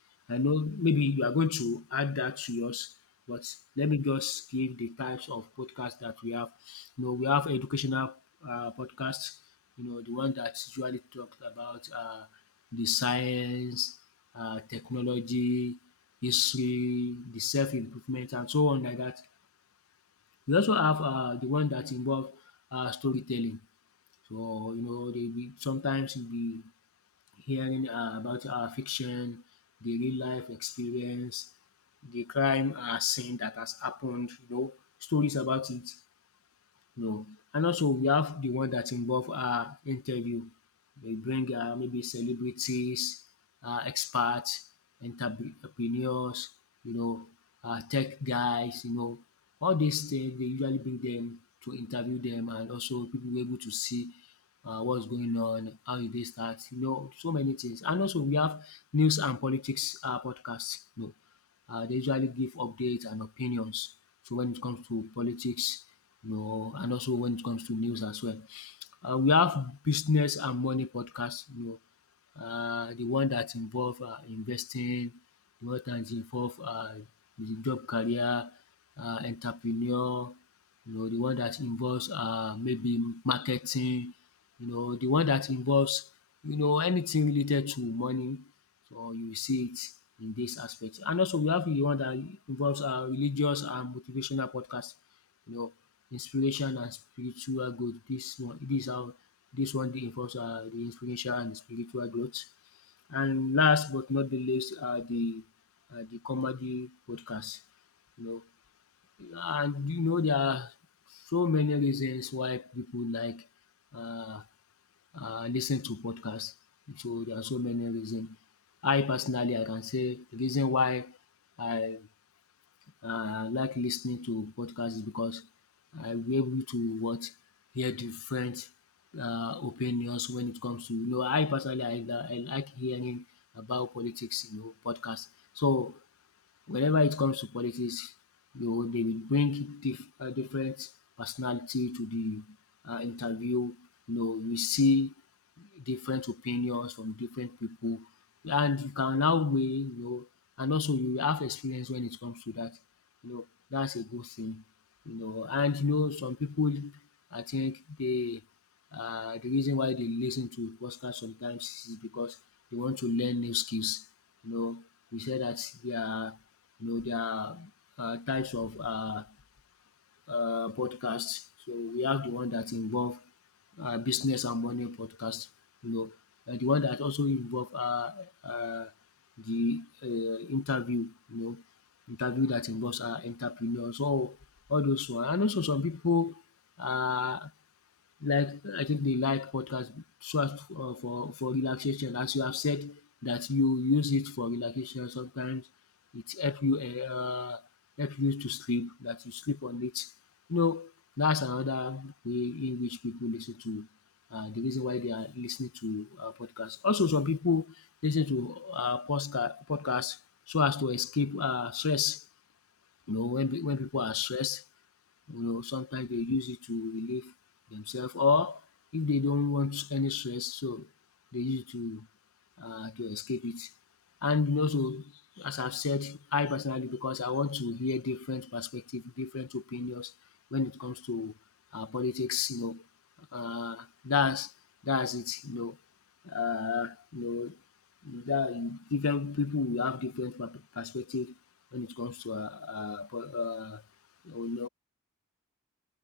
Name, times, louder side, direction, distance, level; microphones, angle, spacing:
voice 1, 0.3-2.9 3.3-9.4 9.8-12.3 12.7-14.0 14.3-15.8 16.2-19.2 20.5-22.4 22.7-23.6 24.3-26.6 27.5-29.4 29.8-31.5 32.0-36.0 37.0-40.5 41.0-43.2 43.6-44.7 45.0-46.5 46.8-47.3 47.6-49.2 49.6-54.2 54.6-61.1 61.7-63.9 64.3-65.8 66.2-68.8 69.0-71.8 72.4-75.1 75.6-77.1 77.4-78.6 79.0-80.4 80.9-84.1 84.6-86.1 86.4-88.5 88.9-89.9 90.2-94.9 95.5-95.7 96.1-99.2 99.5-102.5 103.1-105.4 105.9-107.6 108.2-108.4 109.2-110.7 111.1-113.5 113.9-114.4 115.1-116.5 116.9-118.4 118.8-121.2 121.6-122.1 123.0-125.5 125.9-127.3 127.7-128.7 129.1-133.2 133.5-135.3 135.6-136.0 136.7-138.1 138.5-140.9 141.2-142.5 142.8-145.1 145.6-148.1 148.4-150.3 150.6-152.8 153.2-153.5 153.7-154.6 155.1-157.0 157.3-158.4 158.9-162.4 162.7-164.0 164.4-166.4 166.8-167.7 168.0-169.3 170.3-173.2 173.8-175.5 175.8-176.2 176.5-178.9 179.4-181.6 182.1-184.4 184.7-186.4 186.8-187.5 188.2-195.7 196.1-197.6 198.0-200.1 200.5-200.9 201.2-203.9 204.3-207.7 208.0-210.2 210.5-212.2 213.1-214.6 215.3-217.3 217.7-218.6 218.9-220.9 221.3-222.1 222.6-223.7 224.2-230.1 230.5-231.3 231.7-232.8 233.3-234.5 234.8-235.8 236.2-237.6 238.0-241.3 241.7-243.8 244.2-244.7, left 4 dB, 75° left, 0.8 m, -31 dB
head